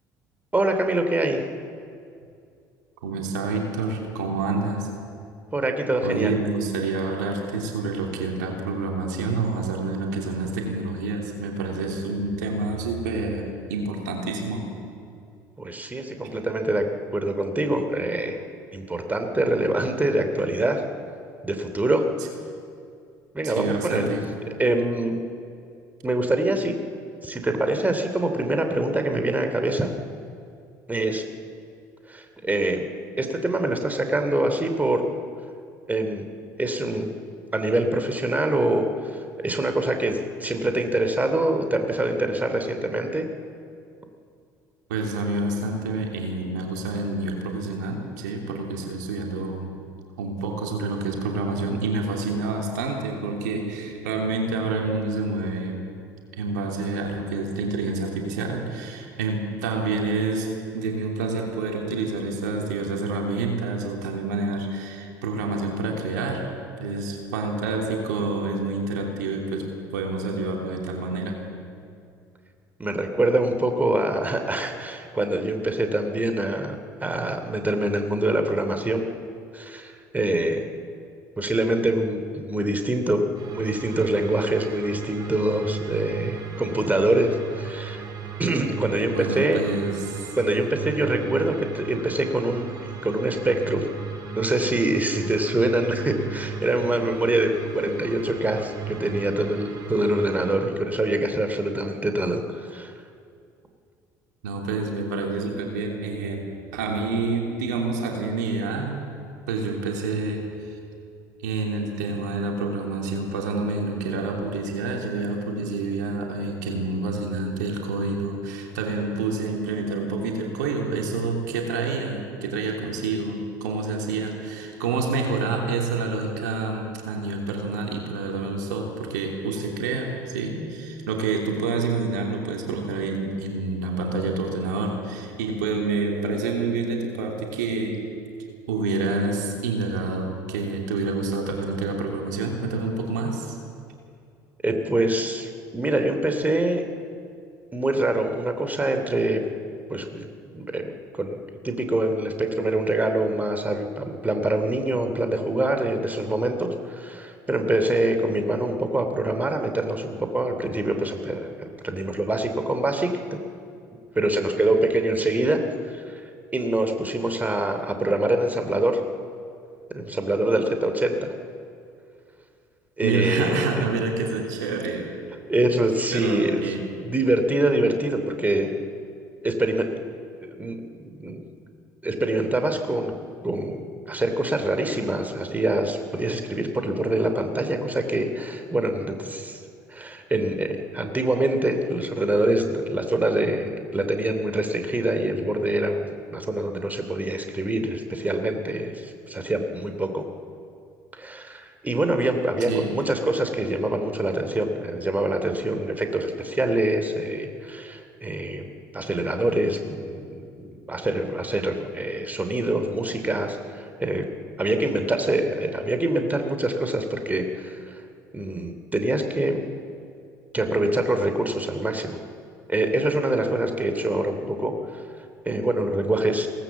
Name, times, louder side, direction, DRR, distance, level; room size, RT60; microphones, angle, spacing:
voice 1, 0.5-1.4 5.5-6.4 15.6-16.9 17.1-18.4 18.7-20.8 21.4-22.0 23.3-24.1 24.6-25.2 26.0-26.8 27.2-29.9 30.9-31.2 32.1-32.9 33.2-35.0 35.9-36.2 36.6-37.1 37.5-43.2 72.8-76.8 77.0-79.1 79.5-80.7 81.4-88.1 88.4-89.6 90.4-92.7 93.0-93.9 94.3-102.9 144.6-146.8 147.7-149.5 149.9-150.3 150.5-163.4 164.1-165.6 165.9-166.2 166.5-169.0 169.9-171.3 173.0-173.8 175.5-176.7 177.1-178.7 179.4-179.9 180.4-181.4 182.0-183.1 183.4-189.6 189.9-200.2 201.1-208.7 208.9-214.2 214.6-218.0 218.3-219.7 220.5-222.1 222.7-225.0 225.4-226.5, right 1 dB, 15° right, 6 dB, 2.9 m, -25 dB
voice 2, 3.0-4.9 6.0-14.7 23.4-24.2 44.9-49.7 50.2-55.8 56.4-71.4 89.1-90.3 104.4-106.5 106.7-109.1 109.5-110.8 111.4-138.1 138.7-143.6 173.0-175.1 176.1-176.9 202.7-203.1, right 3 dB, 80° right, 1 dB, 3.0 m, -28 dB
sound 1, 83.3-100.6, right 6 dB, 45° right, 5.9 m, -36 dB
22.5 x 18.0 x 7.4 m, 2.4 s
hypercardioid pair, 60°, 9 cm